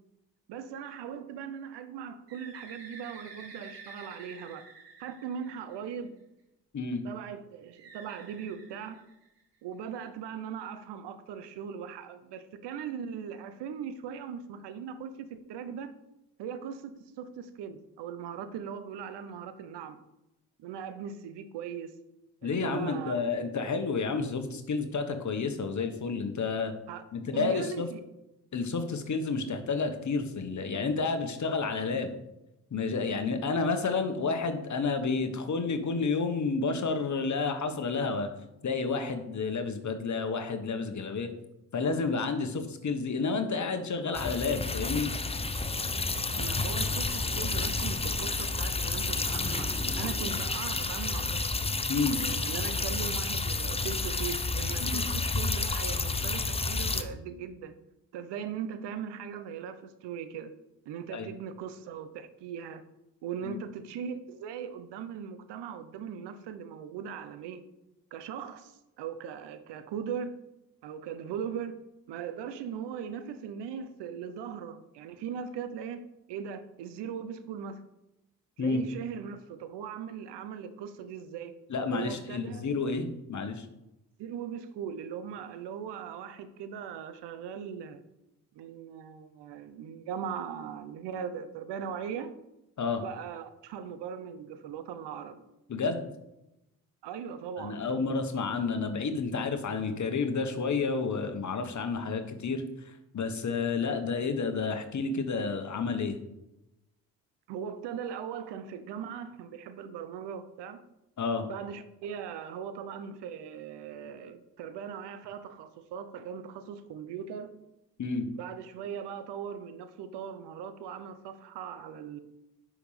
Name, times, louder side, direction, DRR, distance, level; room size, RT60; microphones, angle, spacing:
voice 1, 0.5-4.6 5.0-6.1 7.0-9.0 9.6-15.9 16.4-20.0 20.6-21.9 22.4-23.2 26.9-27.0 27.3-28.0 46.4-51.5 52.3-57.7 58.1-60.5 60.9-62.8 63.2-67.6 68.1-70.3 70.8-71.8 72.1-77.8 78.6-81.5 81.9-82.7 84.2-88.0 88.5-92.3 93.0-95.4 97.0-97.8 107.5-110.8 111.4-117.5 118.3-122.2, right 7 dB, 60° right, 11 dB, 0.9 m, -39 dB
Bird, 2.3-6.0 7.8-9.6, right 4 dB, 90° right, 1.7 m, -49 dB
voice 2, 22.4-26.7 27.1-27.9 28.5-32.1 32.7-38.3 38.6-41.3 41.7-45.1 51.9-52.2 54.8-55.0 61.1-61.3 63.4-63.6 78.6-78.8 81.7-83.7 92.8-93.0 95.7-96.1 97.6-102.6 103.1-106.2 111.2-111.4 118.0-118.3, left 4 dB, 35° left, 7 dB, 1.3 m, -30 dB
sound 1, 44.1-57.0, left 3 dB, 10° left, 0.8 m, -30 dB
10.0 x 6.2 x 3.4 m, 0.92 s
figure-of-eight pair, 45°, 47 cm